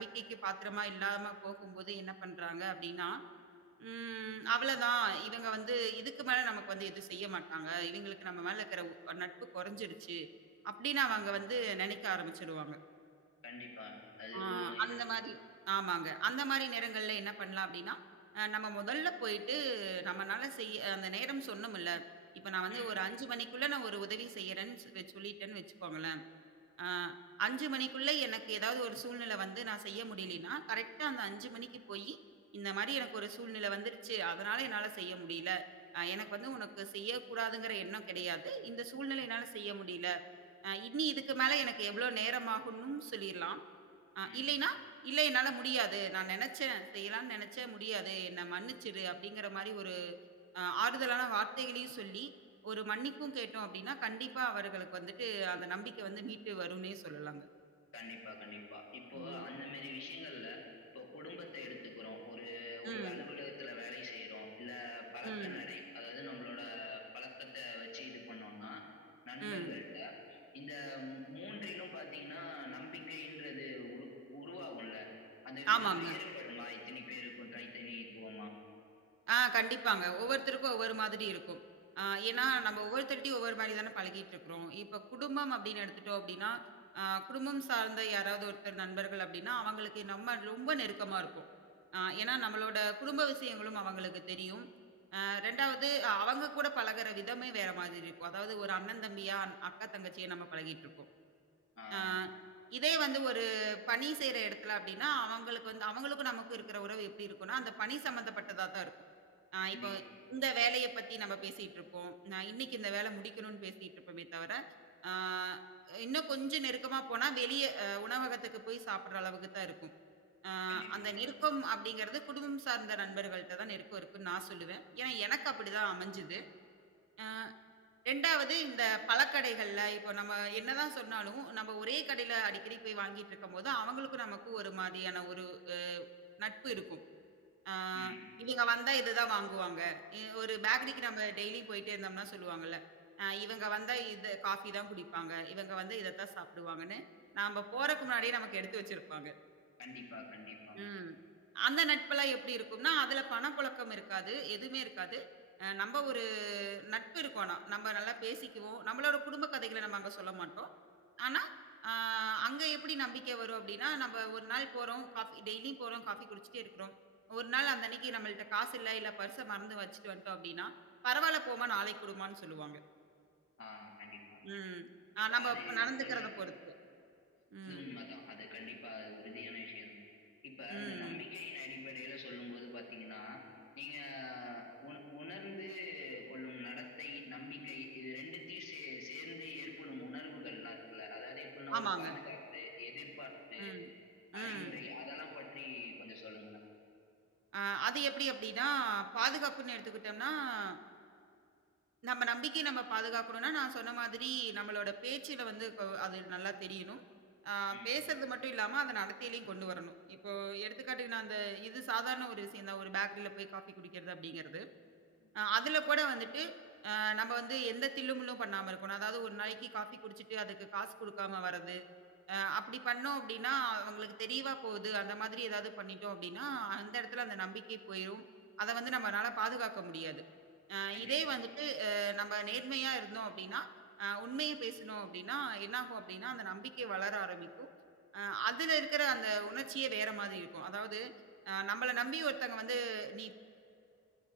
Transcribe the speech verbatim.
நம்பிக்கைக்கு பாத்திரமா இல்லாம போகும்போது என்ன பண்றாங்க அப்படின்னா, ம் அவ்வளதான் இவங்க வந்து இதுக்கு மேல நமக்கு வந்து எதுவும் செய்ய மாட்டாங்க. இவங்களுக்கு நம்ம மேல இருக்கிற உ நட்பு குறைஞ்சிருச்சு. அப்படின்னு அவங்க வந்து நினைக்க ஆரம்பிச்சுருவாங்க. கண்டிப்பா. அது ஆ அந்த மாரி ஆமாங்க. அந்த மாரி நேரங்கள்ல என்ன பண்ணலாம் அப்டின்னா, அ நம்ம முதல்ல போயிட்டு நம்மனால செய்ய அந்த நேரம் சொன்னோம்ல. இப்ப நான் வந்து ஒரு ம். ஐந்து மணிக்குள்ள நான் ஒரு உதவி செய்யறேன்னு சொ சொல்லிட்டேன்னு வச்சுக்கோங்களேன். ஆ ஐந்து மணிக்குள்ள எனக்கு ஏதாவது ஒரு சூழ்நிலை வந்து நான் செய்ய முடியலைன்னா, கரெக்ட்டா அந்த ஐந்து மணிக்கு போயி, இந்த மாரி எனக்கு ஒரு சூழ்நிலை வந்துருச்சு. அதனால என்னால செய்ய முடியல. அ எனக்கு வந்து உனக்கு செய்யக்கூடாதுங்கிற எண்ணம் கிடையாது. இந்த சூழ்நிலையினால செய்ய முடியல. அ இனி இதுக்கு மேல எனக்கு எவ்வளோ நேரம் ஆகும்னும் சொல்லிர்லாம். அ ம். இல்லைன்னா, "இல்ல என்னால முடியாது. நான் நெனச்சேன், செய்யலாம்னு நெனச்சேன் முடியாது. என்ன மன்னிச்சிடு." அப்படிங்கிற மாரி ஒரு அ ஆறுதலான வார்த்தைகளையும் சொல்லி, ஒரு மன்னிப்பும் கேட்டோம் அப்படின்னா, கண்டிப்பா அவர்களுக்கு வந்துட்டு அந்த நம்பிக்கை வந்து மீட்டு வரும்னே சொல்லலாங்க. கண்டிப்பா, கண்டிப்பா. இப்போ ம். அந்த மாரி விஷயங்கள்ல, இப்போ குடும்பத்த எடுத்துக்கிறோம். ஒரு ஒரு ம். அலுவலகத்துல வேலை செய்றோம். இல்ல பழக்க ம். நடை, அதாவது நம்மளோட பழக்கத்த வச்சு இது பண்ணோம்னா, ம். நண்பர்கள்ட்ட இந்த மூன்றிலும் பார்த்தீங்கன்னா, நம்பிக்கைன்றது உரு உருவாகும்ல. அந்த விதம் ஆமாங்க. வேறுபடுமா? இத்தனி பேருக்கும் தனித்தனித்துவமா? ஆ கண்டிப்பாங்க. ஒவ்வொருத்தருக்கும் ஒவ்வொரு மாதிரி இருக்கும். ஆ ஏன்னா ம். நம்ம ஒவ்வொருத்தர்ட்டயும் ஒவ்வொரு மாரி தானே பழகிட்டு இருக்கிறோம். இப்ப குடும்பம் அப்படின்னு எடுத்துட்டோம் அப்படின்னா, ஆ குடும்பம் சார்ந்த யாராவது ஒருத்தர் நண்பர்கள் அப்படின்னா, அவங்களுக்கு நம்ம ரொம்ப நெருக்கமா இருப்போம். ஆ ஏன்னா நம்மளோட குடும்ப விஷயங்களும் அவங்களுக்கு தெரியும். ஆ இரண்டாவது அவங்க கூட பழகுற விதமே வேற மாதிரி இருக்கும். அதாவது ஒரு அண்ணன் தம்பியா, அக்கா தங்கச்சியா நம்ம பழகிட்டு இருப்போம். ஆ. ஆ இதே வந்து ஒரு பணி செய்ற இடத்துல அப்படின்னா, அவங்களுக்கு வந்து அவங்களுக்கும் நமக்கும் இருக்கிற உறவு எப்படி இருக்கும்னா, அந்த பணி சம்மந்தப்பட்டதா தான் இருக்கும். ஆ இப்போ கண்டிப்பா. இந்த வேலைய பத்தி நம்ம பேசிட்டு இருப்போம். நான் இன்னைக்கு இந்த வேலை முடிக்கணும்னு பேசிட்டு இருப்போமே தவிர, ஆ இன்னும் கொஞ்சம் நெருக்கமா போனா வெளிய அ உணவகத்துக்கு போய் சாப்பிடுற அளவுக்கு தான் இருக்கும். ஆ அந்த கண்டிப்பா. நெருக்கம் அப்படிங்கிறது குடும்பம் சார்ந்த நண்பர்கள்ட்ட தான் நெருக்கம் இருக்குன்னு நான் சொல்லுவேன். ஏன்னா எனக்கு அப்படிதான் அமைஞ்சது. ஆ இரண்டாவது இந்த பழக்கடைகள்ல இப்போ நம்ம என்னதான் சொன்னாலும், நம்ம ஒரே கடையில அடிக்கடி போய் வாங்கிட்டு இருக்கும்போது, அவங்களுக்கும் நமக்கும் ஒரு மாதிரியான ஒரு அ நட்பு இருக்கும். ஆ ம். இவங்க வந்தா இதுதான் வாங்குவாங்க. இ ஒரு பேக்கரிக்கு நம்ம டெய்லியும் போயிட்டே இருந்தோம்னா சொல்லுவாங்கல்ல, அ இவங்க வந்தா இது காஃபி தான் குடிப்பாங்க. இவங்க வந்து இதத்தான் சாப்பிடுவாங்கன்னு, நாம போறக்கு முன்னாடியே நமக்கு எடுத்து வச்சிருப்பாங்க. கண்டிப்பா, கண்டிப்பா. ம். அந்த நட்பெல்லாம் எப்படி இருக்கும்னா, அதுல பணப்புழக்கம் இருக்காது. எதுவுமே இருக்காது. அ நம்ப ஒரு நட்பு இருக்கும் ஆனா. நம்ம நல்லா பேசிக்குவோம். நம்மளோட குடும்ப கதைகள நம்ம அங்க சொல்ல மாட்டோம். ஆனா, ஆ அங்க எப்படி நம்பிக்கை வரும் அப்படின்னா, நம்ப ஒரு நாள் போறோம், காஃபி டெய்லியும் போறோம், காஃபி குடிச்சிட்டே இருக்கிறோம். ஒரு நாள் அந்த அன்னைக்கு நம்மள்ட்ட காசு இல்ல, இல்ல பர்ஸ மறந்து வச்சுட்டு வந்துட்டோம் அப்படின்னா, "பரவால்ல போம்மா, நாளைக்கு குடும்மான்னு" சொல்லுவாங்க. ஆ கண்டிப்பா. ம். அ இப்போ நம்ப அதே விதத்துல நடந்துக்கிறத பொறுத்து. அது ம். உண்மதான். அது கண்டிப்பா அது உறுதியான விஷயம் தான். இப்ப இந்த ம். நம்பிக்கையின் அடிப்படையில சொல்லும்போது பார்த்தீங்கன்னா, நீங்க உண உணர்ந்து கொள்ளும் நடத்தை, நம்பிக்கை இது ரெண்டுத்தையும் சே சேர்ந்து ஏற்படும் உணர்வுகள்லாம் இருக்குல்ல. அதாவது எப்படின்னா ஒரு ஆமாங்க. பாதுகாப்பு, எதிர்பார்ப்பு, ம். ம். அறிவுரை அதெல்லாம் பற்றி கொஞ்சம் சொல்லுங்களேன்? அ அது எப்படி அப்டின்னா, பாதுகாப்புன்னு எடுத்துக்கிட்டோம்னா, நம்ம நம்பிக்கைய நம்ம பாதுகாக்கணும்னா, நான் சொன்ன மாதிரி நம்மளோட பேச்சுல வந்து கொ அது நல்லா தெரியணும். ஆ ம். பேசுறது மட்டும் இல்லாம, அத நடத்தையிலயும் கொண்டு வரணும். இப்போ எடுத்துக்காட்டுக்கு நான் அந்த இது சாதாரண ஒரு விஷயம் தான். ஒரு பேக்கரில போய் காஃபி குடிக்கிறது அப்டிங்கிறது. அ அதுல கூட வந்துட்டு, அ நம்ம வந்து எந்த தில்லுமுல்லும் பண்ணாம இருக்கணும். அதாவது ஒரு நாளைக்கு காஃபி குடிச்சுட்டு அதுக்கு காசு குடுக்காம வர்றது. அ அப்படி பண்ணோம் அப்படின்னா, அவங்களுக்கு தெரியவா போகுது. அந்த மாதிரி ஏதாவது பண்ணிட்டோம் அப்படின்னா, அந்த இடத்துல அந்த நம்பிக்கை போயிரும். அத வந்து நம்மனால பாதுகாக்க முடியாது. அ இதே கண்டிப்பா. வந்துட்டு அ நம்ம நேர்மையா இருந்தோம் அப்படின்னா, அ உண்மைய பேசினோம் அப்படின்னா, என்னாகும் அப்படின்னா, அந்த நம்பிக்கை வளர ஆரம்பிக்கும். அ அதுல இருக்கிற அந்த உணர்ச்சியே வேற மாதிரி இருக்கும். அதாவது, அ நம்மள நம்பி ஒருத்தங்க வந்து, "நீ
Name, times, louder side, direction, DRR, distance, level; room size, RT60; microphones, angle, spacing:
voice 1, 0.0-3.2 3.8-10.3 10.6-12.8 14.3-15.4 15.7-18.0 18.3-22.1 22.3-26.2 26.8-32.2 32.5-35.7 35.9-40.2 40.6-43.6 44.2-44.8 45.0-50.2 50.5-52.3 52.6-57.5 59.1-59.5 62.8-63.2 65.2-65.6 69.4-69.8 75.7-76.2 79.3-81.6 82.0-86.6 86.9-91.4 91.9-94.7 95.1-101.1 101.9-102.3 102.7-108.9 109.5-110.0 110.3-114.6 115.0-115.6 115.9-119.9 120.4-126.5 127.2-127.5 128.1-136.1 136.4-137.0 137.7-142.8 143.2-147.0 147.3-149.3 150.7-151.2 151.5-155.3 155.6-160.7 161.2-161.5 161.8-166.9 167.3-170.7 171.0-172.8 174.4-174.9 175.2-176.7 177.5-177.8 180.7-181.2 191.7-192.2 193.6-193.9 194.3-194.8 197.5-200.8 202.0-207.0 207.4-214.7 215.3-216.5 216.8-221.8 222.3-228.2 228.6-230.2 230.7-233.7 234.0-237.7 238.1-241.1 241.5-243.4, right 7 dB, 70° right, 12 dB, 0.4 m, -37 dB
voice 2, 13.4-15.0 22.7-22.9 44.2-44.4 57.9-60.6 60.9-68.8 69.2-75.1 75.4-78.5 82.4-82.5 101.8-102.1 109.7-110.0 120.7-121.1 137.9-138.2 140.7-140.9 149.8-150.7 173.6-174.4 175.3-176.3 177.6-180.0 180.4-183.4 183.8-193.7 194.3-196.6 207.7-207.9 215.2-215.3 230.9-231.2, left 3 dB, 75° left, 0 dB, 1.7 m, -46 dB
21.0 x 11.5 x 2.7 m, 2.5 s
head